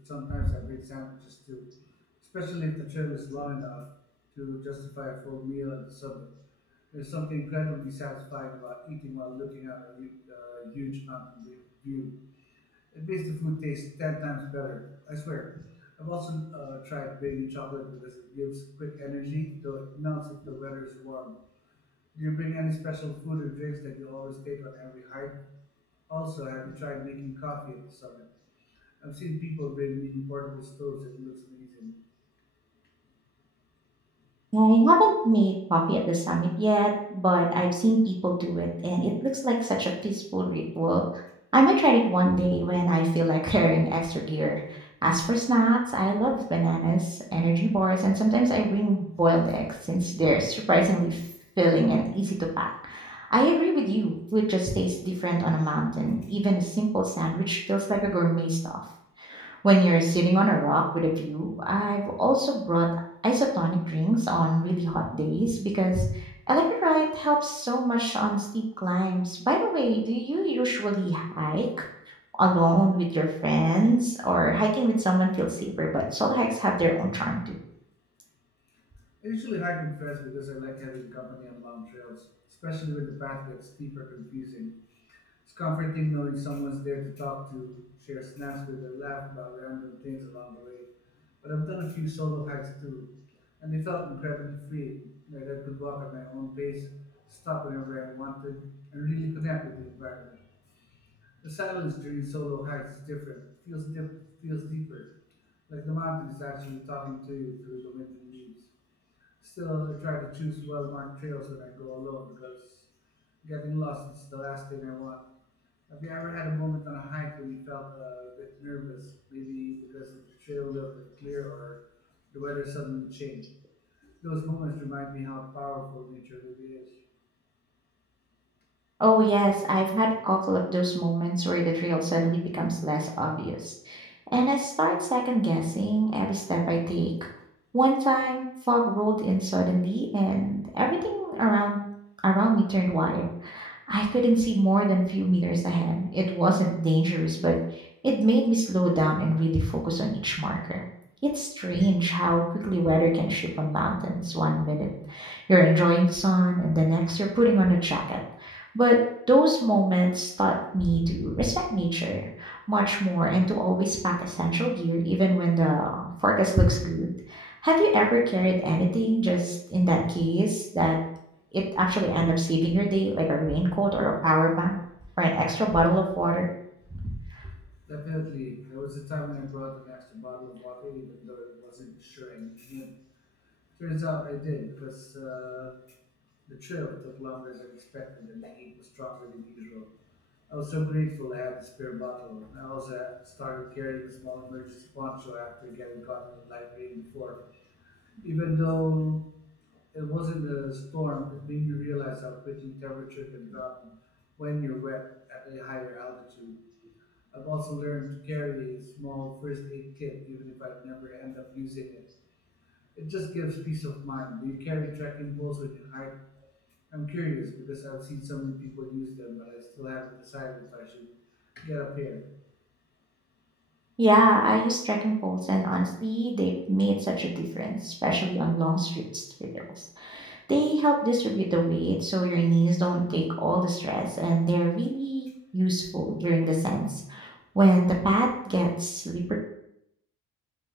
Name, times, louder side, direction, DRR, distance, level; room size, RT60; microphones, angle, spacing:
voice 1, 0.1-1.6 2.3-3.8 4.4-6.3 6.9-11.5 11.8-12.1 12.9-15.5 15.8-21.3 22.1-25.4 26.1-28.3 29.0-31.9 79.2-82.2 82.6-84.7 85.1-85.2 85.6-90.9 91.4-93.1 93.6-95.0 95.3-96.9 97.3-98.7 98.9-100.4 101.4-104.1 104.4-105.1 105.7-108.5 109.6-112.6 113.4-115.2 115.9-119.0 119.3-120.1 120.4-121.8 122.3-123.5 124.2-126.9 151.8-151.9 169.7-169.9 177.9-182.9 183.8-185.7 186.5-189.9 190.5-197.4 197.8-197.9 198.2-199.2 199.9-203.8 204.4-206.6 207.3-212.0 213.0-216.2 216.9-221.1 221.6-222.2, left 2 dB, 35° left, 1 dB, 0.6 m, -35 dB
voice 2, 34.5-41.2 41.5-51.2 51.6-58.9 59.2-62.9 63.2-71.9 72.4-77.6 129.0-137.3 137.7-141.9 142.2-150.8 151.2-159.0 159.3-171.0 171.5-174.8 175.2-176.5 177.3-177.5 224.0-229.5 230.0-239.4, right 1 dB, 15° right, 0 dB, 0.5 m, -24 dB
3.7 x 2.1 x 2.7 m, 0.73 s
cardioid pair, 90°, 30 cm